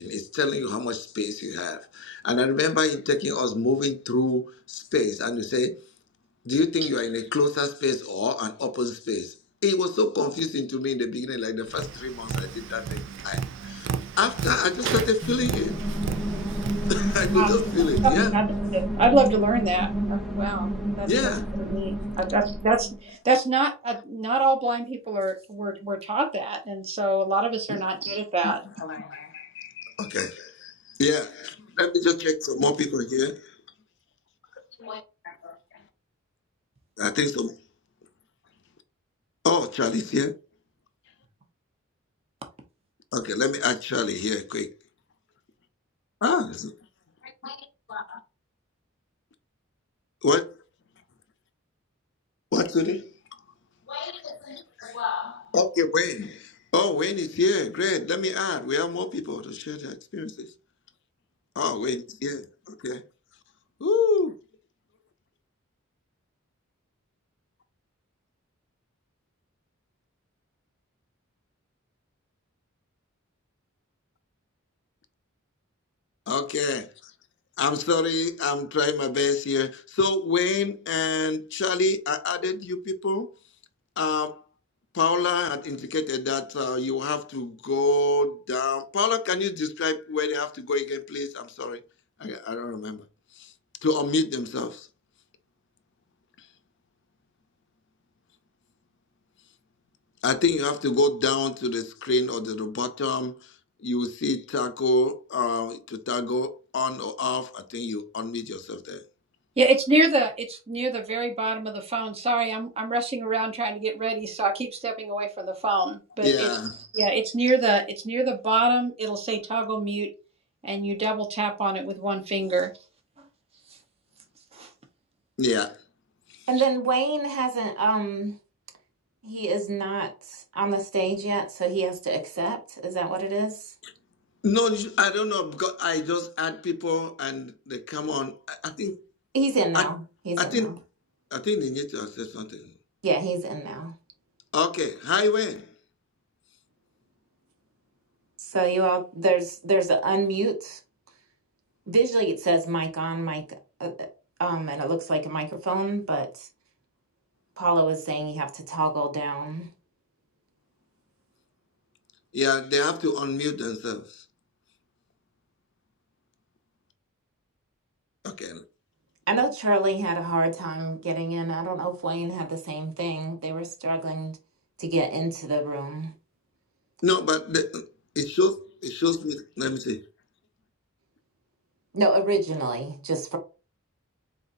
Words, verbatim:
It's telling you how much space you have. And I remember you taking us moving through space, and you say, do you think you are in a closer space or an open space? It was so confusing to me in the beginning, like the first three months I did that thing. I, after, I just started feeling it. I could just feel it. Yeah. I'd love to, I'd love to learn that. Wow. That's yeah. Really, that's that's that's not uh, not all blind people are were, were taught that, and so a lot of us are not good at that. Okay. Yeah. Let me just check some more people here. I think so. Oh, Charlie's here. Okay, let me add Charlie here quick. Ah, this is- what? What could it? Okay, Wayne. Oh, Wayne is here. Great. Let me add. We have more people to share their experiences. Oh, Wayne is here. Okay. Woo. Okay. I'm sorry. I'm trying my best here. So Wayne and Charlie, I added you people. Um, Paula had indicated that uh, you have to go down. Paula, can you describe where they have to go again, please? I'm sorry. I, I don't remember. To unmute themselves. I think you have to go down to the screen or to the bottom. You will see toggle uh, to toggle on or off. I think you unmute yourself there. Yeah, it's near the it's near the very bottom of the phone. Sorry, I'm I'm rushing around trying to get ready, so I keep stepping away from the phone. But yeah, it's, yeah, it's near the it's near the bottom. It'll say toggle mute, and you double tap on it with one finger. Yeah. And then Wayne hasn't um he is not on the stage yet, so he has to accept. Is that what it is? No, I don't know, because I just add people and they come on. I think he's in now. I, he's I in think now. I think they need to accept something. Yeah, he's in now. Okay. Hi, Wayne. So you all there's there's an unmute. Visually, it says mic on, mic, uh, um, and it looks like a microphone, but Paula was saying you have to toggle down. Yeah, they have to unmute themselves. Okay. I know Charlie had a hard time getting in. I don't know if Wayne had the same thing. They were struggling to get into the room. No, but the, it shows it shows me. Let me see. No, originally, just for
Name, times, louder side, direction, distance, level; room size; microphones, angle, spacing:
voice 1, 0.0-5.8 6.4-9.3 9.6-13.9 14.2-15.8 16.9-18.4 21.1-21.5 27.7-27.8 28.4-30.7 31.0-33.5 34.8-35.5 37.0-37.5 39.4-40.3 43.1-44.7 46.2-46.7 47.2-47.6 47.9-48.2 50.2-50.5 52.5-53.1 53.9-60.5 61.6-63.0 63.8-64.3 76.3-76.9 77.6-83.3 84.0-84.4 84.9-91.8 92.2-93.0 93.8-94.9 100.2-103.3 103.8-109.0 116.2-116.7 125.4-125.8 134.4-139.0 139.7-139.9 140.4-140.7 141.3-142.7 144.5-145.7 162.3-164.2 168.2-168.6 177.0-177.9 178.2-180.0, left 4 dB, 55° left, 0.5 m, -26 dB
Tap, 11.7-18.1, right 6 dB, 60° right, 0.3 m, -33 dB
sound 1, 15.2-23.0, right 1 dB, ahead, 0.5 m, -29 dB
voice 2, 18.0-18.4 18.7-20.7 21.0-21.3 21.6-28.6 109.6-116.5 116.9-120.1 120.6-122.7 124.5-124.7, right 2 dB, 30° right, 0.8 m, -25 dB
voice 3, 126.5-128.4 129.2-133.6 139.3-140.8 143.0-143.9 148.5-150.8 151.9-153.5 153.8-154.1 154.4-156.5 157.6-159.7 169.3-174.4 174.8-176.1 181.9-183.4, right 3 dB, 90° right, 0.9 m, -26 dB
3.9 x 3.9 x 2.6 m
head